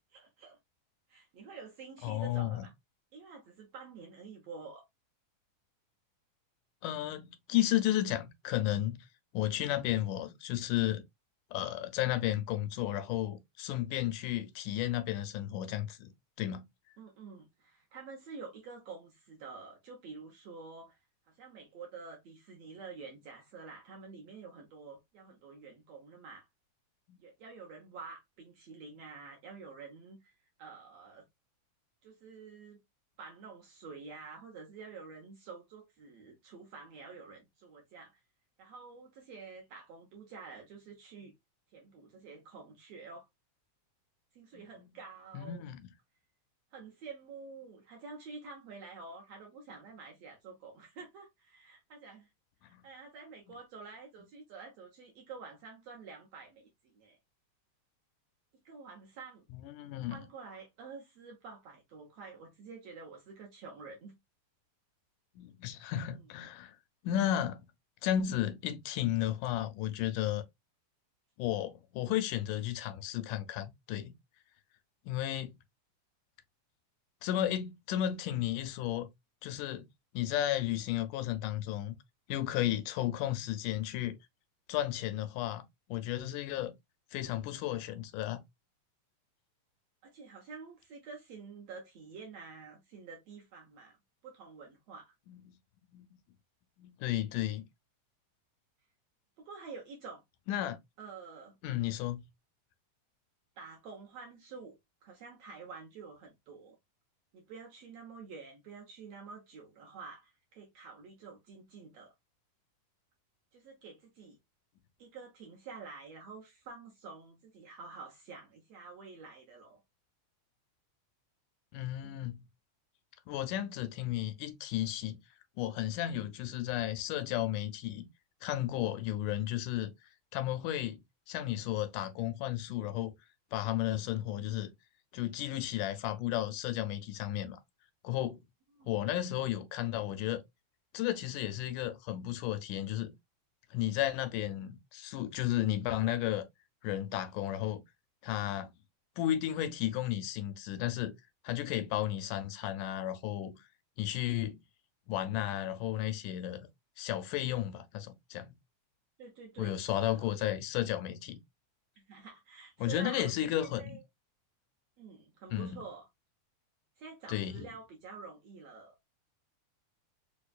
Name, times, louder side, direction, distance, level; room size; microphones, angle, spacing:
voice 1, 0.1-0.6 1.1-2.7 3.1-4.9 17.0-21.0 21.3-26.5 27.2-30.3 30.6-31.3 32.0-32.8 33.2-38.2 38.6-41.3 41.7-43.3 44.3-45.7 46.7-52.3 52.6-57.2 58.7-59.5 60.1-64.2 66.1-66.2 77.9-78.0 90.0-94.0 94.2-95.1 97.5-97.6 99.4-100.2 101.0-101.6 103.6-106.8 107.3-112.1 113.5-114.4 115.0-119.8 122.0-122.1 138.8-139.0 159.2-160.3 162.1-164.0 165.0-166.1 167.0-168.9, right 4 dB, 70° right, 1.7 m, -49 dB
voice 2, 2.0-2.7 6.8-9.1 9.3-11.0 11.5-16.1 16.4-16.7 27.1-27.2 44.5-44.7 45.3-45.8 52.7-52.8 59.5-60.2 65.4-66.8 67.0-67.7 68.0-70.4 71.4-74.1 75.1-75.6 77.2-79.1 79.4-79.9 80.1-82.0 82.3-84.2 84.7-86.7 87.1-88.4 95.3-95.4 95.9-96.1 96.8-97.7 100.5-100.8 101.6-102.3 121.7-122.5 123.3-125.2 125.6-128.1 128.4-129.9 130.3-131.0 131.3-133.1 133.5-134.7 135.1-137.6 138.0-138.4 138.9-140.4 140.9-143.1 143.7-146.5 146.8-147.8 148.2-148.7 149.2-151.2 151.4-153.6 154.0-154.6 155.1-156.7 157.0-158.6 159.6-161.4 162.8-164.0 165.5-165.8 167.3-167.7, left 13 dB, 80° left, 2.0 m, -33 dB
5.1 x 2.3 x 2.3 m
omnidirectional pair, 3.6 m